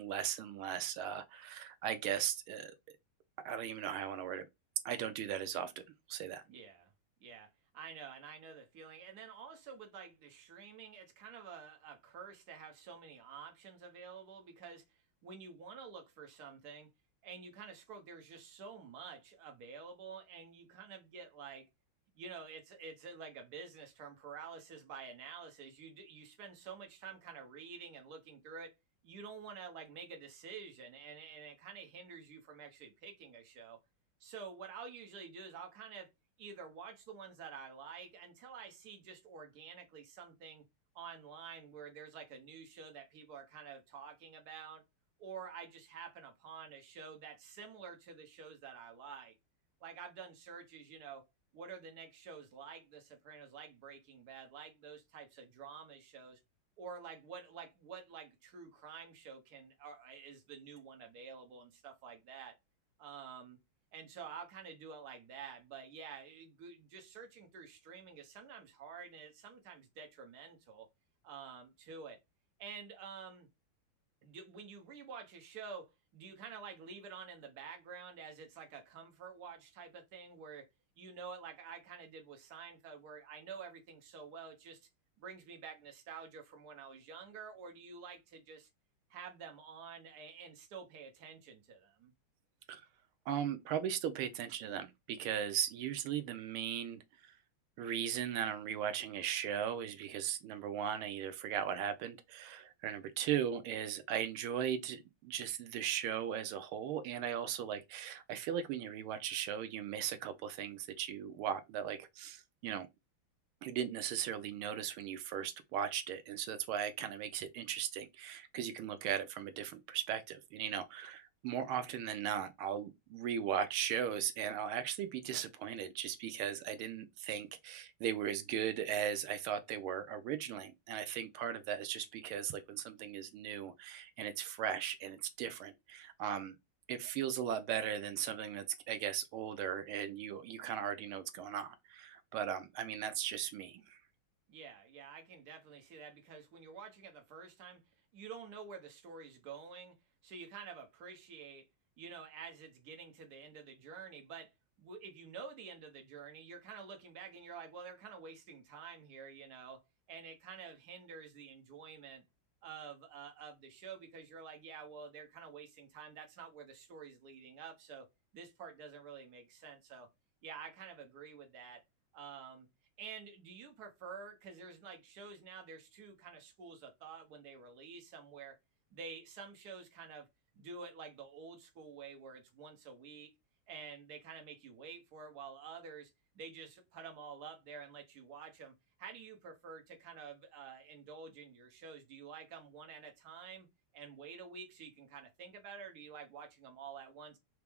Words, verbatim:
less and less, uh, I guess, uh, I don't even know how I wanna word it. I don't do that as often, say that. Yeah, yeah, I know, and I know the feeling. And then also with like the streaming, it's kind of a, a curse to have so many options available because when you want to look for something and you kind of scroll, there's just so much available, and you kind of get like, you know, it's it's a, like a business term, paralysis by analysis. You d- you spend so much time kind of reading and looking through it. You don't want to like make a decision, and and it kind of hinders you from actually picking a show. So what I'll usually do is I'll kind of either watch the ones that I like until I see just organically something online where there's like a new show that people are kind of talking about, or I just happen upon a show that's similar to the shows that I like. Like I've done searches, you know, what are the next shows like The Sopranos, like Breaking Bad, like those types of drama shows, or like what like what like true crime show can or is the new one available and stuff like that. Um and so I'll kind of do it like that. But yeah, it, just searching through streaming is sometimes hard, and it's sometimes detrimental um, to it. And um, do, when you rewatch a show, do you kind of like leave it on in the background as it's like a comfort watch type of thing where you know it, like I kind of did with Seinfeld, where I know everything so well, it just brings me back nostalgia from when I was younger? Or do you like to just have them on and, and still pay attention to them? Um, probably still pay attention to them because usually the main reason that I'm rewatching a show is because number one, I either forgot what happened, or number two is I enjoyed just the show as a whole, and I also like I feel like when you rewatch a show, you miss a couple of things that you watch that like you know you didn't necessarily notice when you first watched it, and so that's why it kind of makes it interesting because you can look at it from a different perspective, and you know more often than not, I'll rewatch shows and I'll actually be disappointed just because I didn't think they were as good as I thought they were originally. And I think part of that is just because, like, when something is new and it's fresh and it's different, um, it feels a lot better than something that's, I guess, older and you you kind of already know what's going on. But um, I mean, that's just me. Yeah, yeah, I can definitely see that because when you're watching it the first time, you don't know where the story's going, so you kind of appreciate, you know, as it's getting to the end of the journey. But w- if you know the end of the journey, you're kind of looking back and you're like, well, they're kind of wasting time here, you know, and it kind of hinders the enjoyment of uh, of the show because you're like, yeah, well, they're kind of wasting time. That's not where the story's leading up, so this part doesn't really make sense. So yeah, I kind of agree with that. Um, And do you prefer, because there's like shows now, there's two kind of schools of thought when they release somewhere. They some shows kind of do it like the old school way where it's once a week and they kind of make you wait for it, while others they just put them all up there and let you watch them. How do you prefer to kind of uh, indulge in your shows? Do you like them one at a time and wait a week so you can kind of think about it, or do you like watching them all at once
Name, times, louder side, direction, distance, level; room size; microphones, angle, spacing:
voice 1, 0.0-2.7 3.4-4.5 4.8-5.7 6.1-6.4 92.7-92.8 93.3-97.3 97.8-112.9 113.6-136.6 136.9-144.0, right 9 dB, 80° right, 1.4 m, -38 dB
voice 2, 6.4-6.9 7.2-7.5 7.7-14.9 15.2-16.9 17.2-21.7 22.1-28.7 29.0-33.8 34.2-36.1 36.4-40.6 40.9-44.8 45.2-49.3 49.8-51.2 51.5-56.4 56.8-62.6 63.0-63.6 63.9-70.9 71.2-72.2 72.6-73.5 74.2-80.7 81.0-84.8 85.2-88.7 89.1-92.1 144.5-147.8 148.1-149.9 150.2-151.6 152.0-154.5 154.8-159.8 160.1-162.2 162.6-168.1 168.3-170.1 170.4-171.8 172.1-172.7 173.0-178.6 178.9-180.3 180.5-183.3 183.7-193.7 193.9-197.4, right 6 dB, 60° right, 1.2 m, -49 dB
4.5 x 2.0 x 3.4 m
omnidirectional pair, 2.3 m